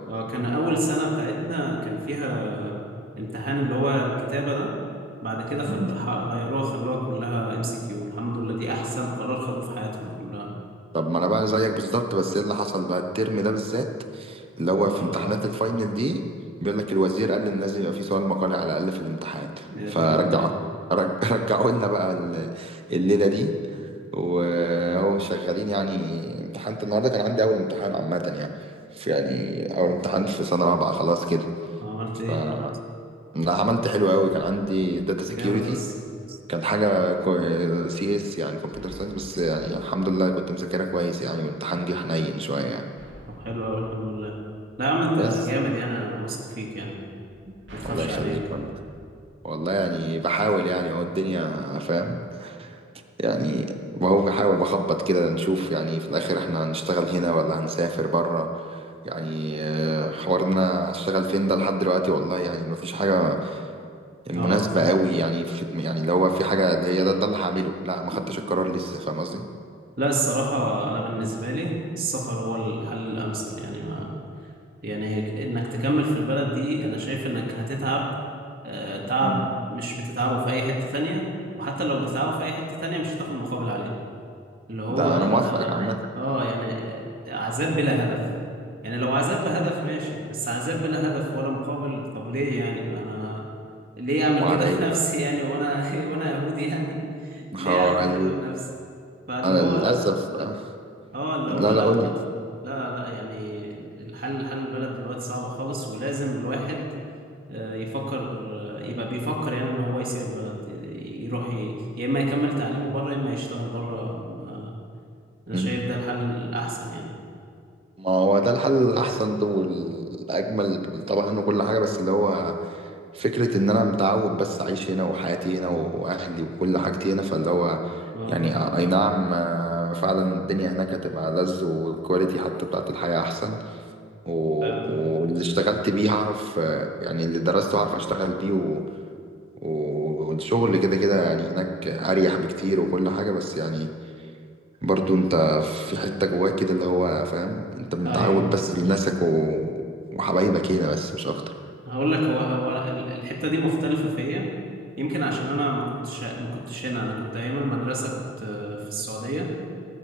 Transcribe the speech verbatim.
آه، كان أول سنة بتاعتنا كان فيها امتحان اللي هو الكتابة ده، بعد كده خد ح غيّروها خلّوها كلّها إم سي كيو الحمد لله دي أحسن قرار خدوه في حياتهم كلّها. طب ما أنا بقى زيك بالضبط، بس إيه اللي حصل بقى الترم ده بالذات، اللي هو في امتحانات الفاينل دي، بيقول لك الوزير قال إن لازم يبقى في سؤال مقالي على الأقل في الامتحان، يا ساتر! فرجعوا رج رجعوا لنا بقى ال الليلة دي، وأهو شغالين يعني. امتحنت النهارده كان عندي أول امتحان عامةً يعني، في يعني أول امتحان في سنة رابعة خلاص كده. عملت ف إيه النهارده؟ لأ عملت حلو أوي، كان عندي data جامد security، بس. كانت حاجة كوي سي إس يعني computer science، بس يعني الحمد لله كنت مذاكرها كويس يعني، والامتحان جه حنين شوية يعني. طب حلو أوي الحمد لله. لأ يا عم أنت بس جامد يعني أنا واثق فيك يعني، ما الله تخافش يخليك عليك. والله. والله يعني باحاول يعني أهو الدنيا فاهم، يعني وأهو باحاول باخبّط كده نشوف يعني في الآخر إحنا هنشتغل هنا والّا هنسافر برّه، يعني آه، حوار إن أنا هاشتغل فين ده لحد دلوقتي والله يعني ما فيش حاجة آه. مناسبة أوي يعني في دم يعني اللي هو في حاجة اللي هي ده ده اللي هاعمله، لأ ما خدتش القرار لسه، فاهم قصدي؟ لأ الصراحة أنا بالنسبة لي السفر هو الحل الأمثل يعني ما يعني هيك إنك تكمّل في البلد دي أنا شايف إنك هتتعب آآ تعب إمم. مش بتتعبه في أي حتّة تانية، وحتّى لو بتتعبه في أي حتّة تانية مش هتاخد مقابل عليه، اللي هو ده أنا أنت موافقك عامةً. آه يعني عذاب بلا هدف، يعني لو عذاب بهدف ماشي، بس عذاب بلا هدف ولا مقابل طب ليه يعني ما أنا ليه أعمل كده في وعلى نفسي يعني وأنا وأنا يهودي يعني، ليه أعمل كده في ال نفسي؟ فاللي أنا هو للأسف آه. آه، اللي هو لا، لا لأ قُل لي. خلاص لا، لأ يعني الحل حل البلد دلوقتي صعب خالص، ولازم الواحد آآ يفكّر يبقى بيفكّر يعني إن هو يسيب البلد، يروح ي يا إمّا يكمّل تعليمه برّه، يا إمّا يشتغل برّه، ما أنا شايف ده إمم. الحل الأحسن يعني. ما هو ده الحل الأحسن ده والأجمل طبعًا وكل حاجة، بس اللي هو فكرة إن أنا متعوّد بس أعيش هنا وحياتي هنا وأهلي وكل حاجتي هنا، فاللي هو آه، يعني أ أي نعم آه، فعلًا الدنيا هناك هتبقى ألذ والquality حتى بتاعة الحياة أحسن، و فعلًا. واللي اشتغلت بيه هاعرف يعني اللي درسته هاعرف أشتغل بيه، و والشغل كده، كده يعني هناك أريح بكتير وكل حاجة، بس يعني برضه أنت في حتّة جواك كده اللي هو فاهم، أنت متعوّد أيوه. بس لناسك و وحبايبك هنا بس مش أكتر. هاقول لك هو هو ال الحتّة دي مختلفة فيّا، يمكن عشان أنا ما كنتش ما كنتش هنا، أنا كنت أيام المدرسة كنت في السعودية.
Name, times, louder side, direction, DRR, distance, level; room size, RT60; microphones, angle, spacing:
voice 1, 0.1-2.8 3.2-4.7 5.2-10.5 14.8-15.3 19.7-20.5 31.8-32.4 35.3-35.8 43.4-44.3 44.8-46.9 47.8-48.4 64.3-64.6 68.1-68.5 70.0-74.1 74.8-78.1 78.6-81.3 81.6-83.9 84.7-85.8 86.1-88.2 88.8-93.4 94.0-98.6 99.3-99.8 101.1-102.2 102.6-106.9 107.5-114.7 115.5-117.1 128.1-128.4 134.6-134.9 148.0-148.4 151.8-154.5 155.0-158.2 158.4-159.5, right 1 dB, 50° right, -1 dB, 2.5 m, -27 dB
voice 2, 10.9-13.9 14.2-16.2 16.6-20.5 20.9-23.5 24.1-28.5 29.0-31.5 32.3-32.8 33.3-35.8 36.3-42.9 45.2-45.3 47.8-48.8 49.4-52.7 53.2-63.6 64.3-69.4 79.2-79.4 84.9-86.0 94.4-94.9 97.5-98.4 99.4-100.7 101.5-102.1 115.5-115.7 118.0-122.8 123.1-133.6 134.3-138.8 139.6-143.9 144.8-149.8 150.1-151.4, right 1 dB, 30° right, 7 dB, 0.9 m, -24 dB
sound 1, 34.3-36.2 38.7-41.1 43.0-45.2 47.2-50.2, equal, 75° right, 2.6 m, -46 dB
16.5 x 9.5 x 7.1 m, 2.3 s
head